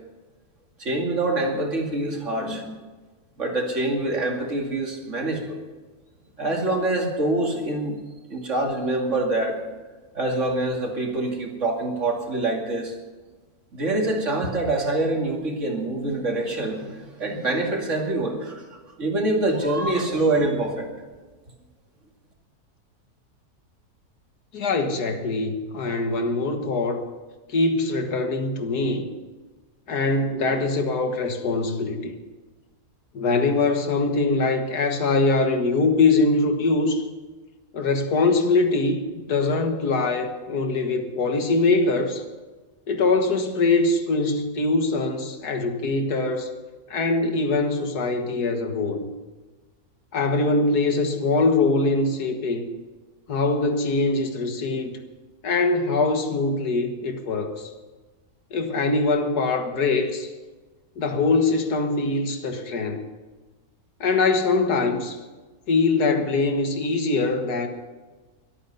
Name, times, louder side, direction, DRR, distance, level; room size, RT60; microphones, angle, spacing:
voice 1, 0.8-2.6 3.4-5.6 6.4-8.0 8.3-9.6 10.1-13.0 13.7-18.6 19.0-20.9, right 2 dB, 50° right, 1 dB, 2.7 m, -25 dB
voice 2, 2.4-2.7 24.5-27.0 27.5-29.1 29.9-32.1 33.1-37.0 37.7-42.2 42.9-46.5 46.9-49.1 50.1-52.6 53.3-55.0 55.4-57.7 58.5-60.3 61.0-63.0 64.0-65.2 65.7-67.7, left 3 dB, 80° left, 6 dB, 2.0 m, -23 dB
23.5 x 8.8 x 5.5 m, 1.3 s
omnidirectional pair, 1.7 m